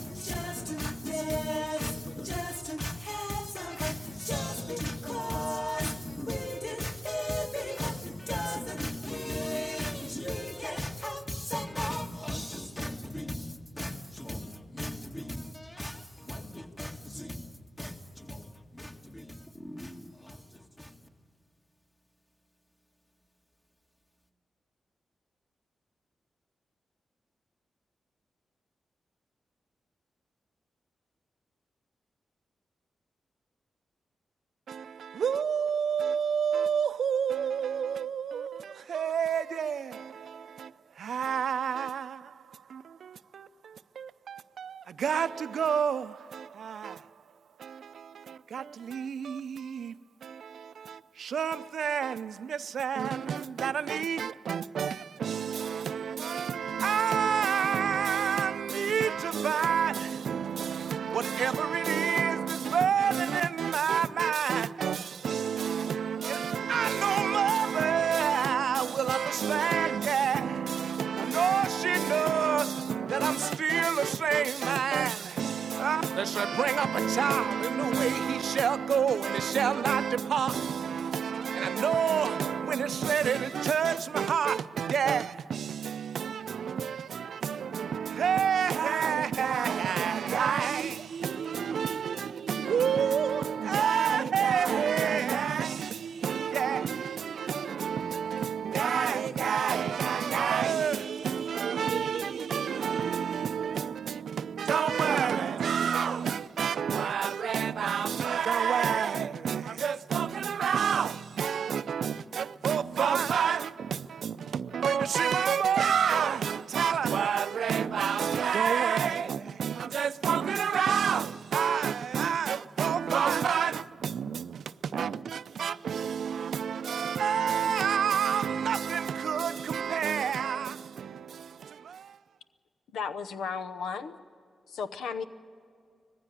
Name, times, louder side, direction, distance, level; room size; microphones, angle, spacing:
voice 1, 0.0-21.0, left 1 dB, 20° left, 1.9 m, -36 dB
voice 2, 34.7-47.1 47.6-50.0 50.2-132.2, right 7 dB, 75° right, 0.5 m, -29 dB
voice 3, 132.9-134.2 134.7-135.2, left 6 dB, 90° left, 0.8 m, -34 dB
19.5 x 15.5 x 9.2 m
supercardioid pair, 50°, 0 cm